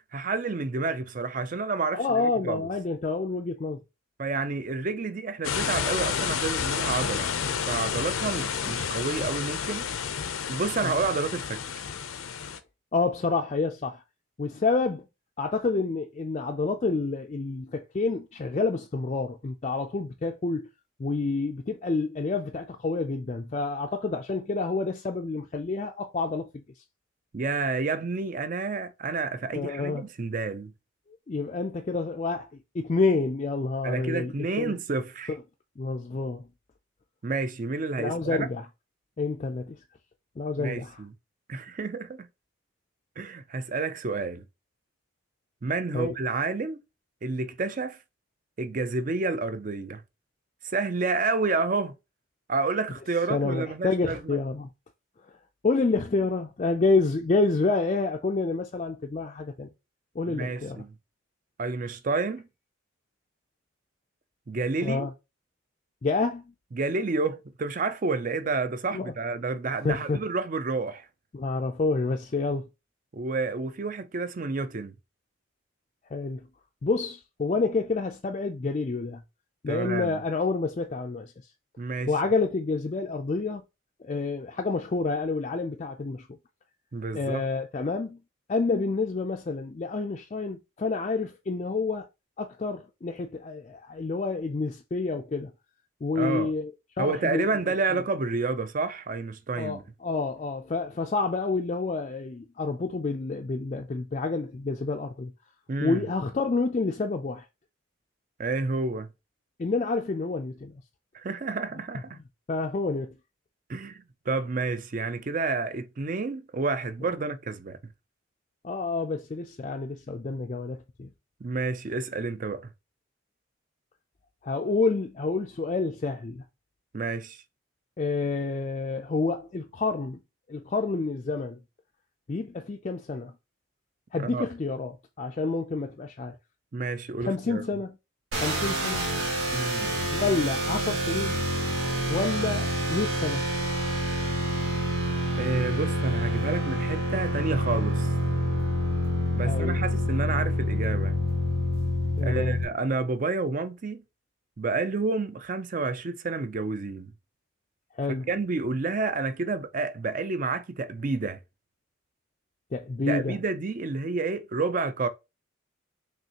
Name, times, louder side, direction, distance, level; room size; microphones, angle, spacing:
voice 1, 0.0-2.7 4.2-7.3 7.7-9.9 10.5-11.6 27.3-30.7 33.8-35.3 37.2-38.5 40.6-41.1 41.5-42.3 43.2-44.4 45.6-46.8 47.2-48.0 48.6-50.0 50.6-51.9 52.5-54.4 60.3-60.9 61.6-62.5 64.5-65.1 66.7-71.1 73.1-74.9 79.7-80.2 81.8-82.1 86.9-87.4 96.2-96.5 97.0-99.8 105.7-106.0 108.4-109.1 111.1-112.2 113.7-117.8 121.4-122.7 126.9-127.4 134.2-134.5 136.7-137.6 139.5-140.0 145.3-148.1 149.3-151.2 152.2-154.0 154.6-157.1 158.3-161.4 163.1-165.1, right 3 dB, 40° right, 0.4 m, -29 dB
voice 2, 1.9-3.8 8.2-8.3 10.8-10.9 12.9-14.0 14.4-15.0 15.4-20.7 21.0-26.6 29.5-30.0 31.3-32.5 32.7-34.8 35.8-36.4 38.0-38.7 39.2-39.8 40.4-41.0 45.9-46.1 53.3-54.7 55.3-55.4 55.6-59.7 60.2-60.8 64.8-65.1 66.0-66.4 68.9-69.1 69.8-70.2 71.3-72.7 76.1-76.5 76.8-79.2 79.6-81.3 82.1-83.6 84.0-86.3 87.1-88.2 88.5-92.1 92.4-95.5 96.0-96.7 97.0-97.7 99.6-105.3 105.8-107.4 109.6-110.7 112.5-113.2 118.6-121.1 124.4-126.4 128.0-130.2 130.5-131.6 132.3-133.3 134.1-136.3 137.3-138.0 138.4-139.0 140.1-141.4 142.1-143.4 149.4-149.8 152.2-152.6 158.0-158.3 162.7-163.4, left 3 dB, 35° left, 0.4 m, -28 dB
sound 1, 5.4-12.6, left 7 dB, 90° left, 0.6 m, -30 dB
sound 2, 138.3-152.6, equal, 80° right, 1.6 m, -27 dB
5.7 x 3.0 x 2.9 m
head